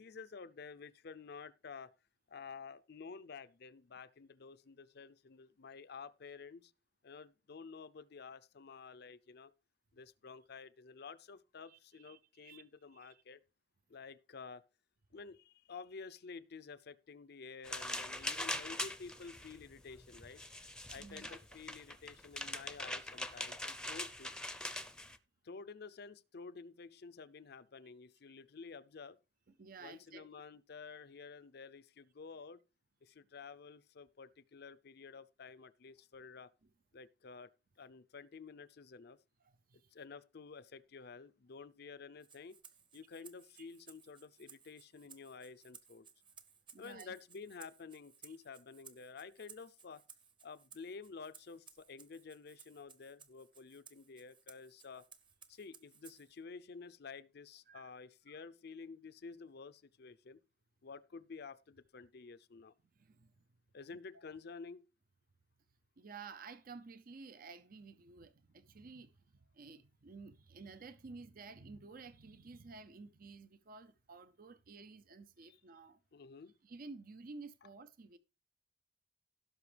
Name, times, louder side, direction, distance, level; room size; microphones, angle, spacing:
voice 1, 0.0-1.9 2.3-6.7 7.0-9.5 9.9-13.4 13.9-14.6 15.1-20.4 20.9-24.3 25.4-29.2 29.8-32.6 33.0-36.5 36.9-37.5 37.8-39.2 39.9-42.5 42.9-46.1 46.8-50.0 50.4-55.0 55.5-60.4 60.8-62.7 63.7-64.8 76.1-76.5, left 5 dB, 60° left, 0.6 m, -51 dB
voice 2, 11.6-12.6 12.9-13.2 21.0-21.4 29.5-30.3 36.6-36.7 39.4-39.9 43.6-43.7 46.7-47.1 48.2-48.4 57.7-57.9 58.3-58.4 63.0-63.3 64.1-64.2 66.0-76.0 76.6-78.2, right 4 dB, 50° right, 0.6 m, -53 dB
sound 1, 17.6-25.2, left 1 dB, 5° left, 0.6 m, -42 dB
Rattle (instrument), 42.2-56.4, right 6 dB, 30° right, 0.9 m, -60 dB
17.0 x 5.8 x 3.4 m
head